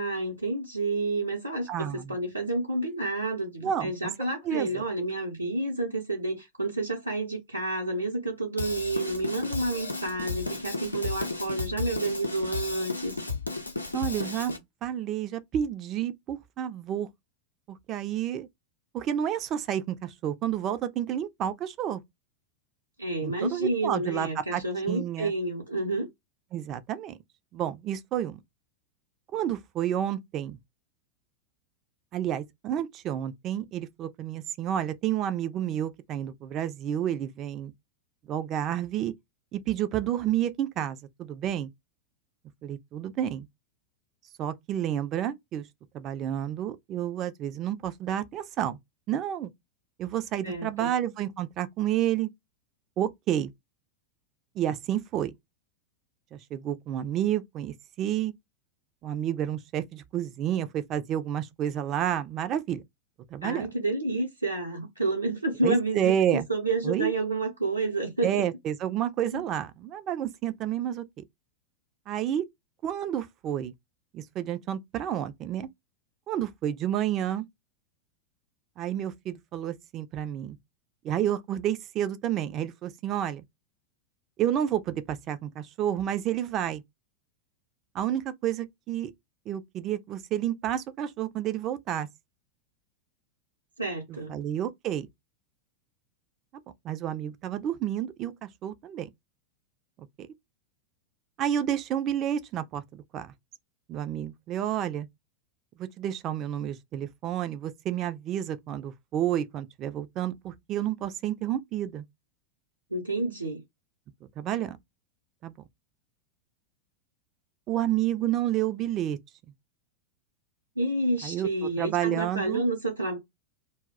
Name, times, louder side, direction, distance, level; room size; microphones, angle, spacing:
voice 1, 0.0-13.3 23.0-26.1 50.4-50.9 63.4-68.4 69.3-69.4 93.8-94.4 112.9-113.6 120.8-123.2, right 2 dB, 85° right, 0.6 m, -30 dB
voice 2, 1.7-2.2 3.6-4.1 4.4-4.7 13.9-14.5 14.8-17.1 17.7-18.5 18.9-22.0 23.2-25.3 26.5-27.2 27.5-28.4 29.3-30.6 32.1-37.7 38.3-39.1 39.5-41.7 42.6-43.5 44.4-45.6 45.9-48.8 49.1-49.5 50.0-52.3 53.0-53.5 54.6-55.3 56.3-58.3 59.0-62.8 63.3-63.7 65.6-66.5 66.8-67.1 68.2-71.2 72.1-72.5 72.8-73.7 74.1-75.7 76.3-77.5 78.8-80.6 81.0-83.4 84.4-86.8 87.9-89.1 89.5-92.1 94.1-95.1 96.8-99.1 100.2-100.3 101.4-103.3 103.9-105.1 105.8-112.0 114.4-114.8 115.4-115.5 117.7-119.2 121.2-121.5 121.8-122.6, right 10 dB, 35° right, 0.3 m, -30 dB
Drum kit / Drum, 8.6-14.6, left 3 dB, 85° left, 0.5 m, -34 dB
2.2 x 2.0 x 3.5 m
figure-of-eight pair, 90°, 0 cm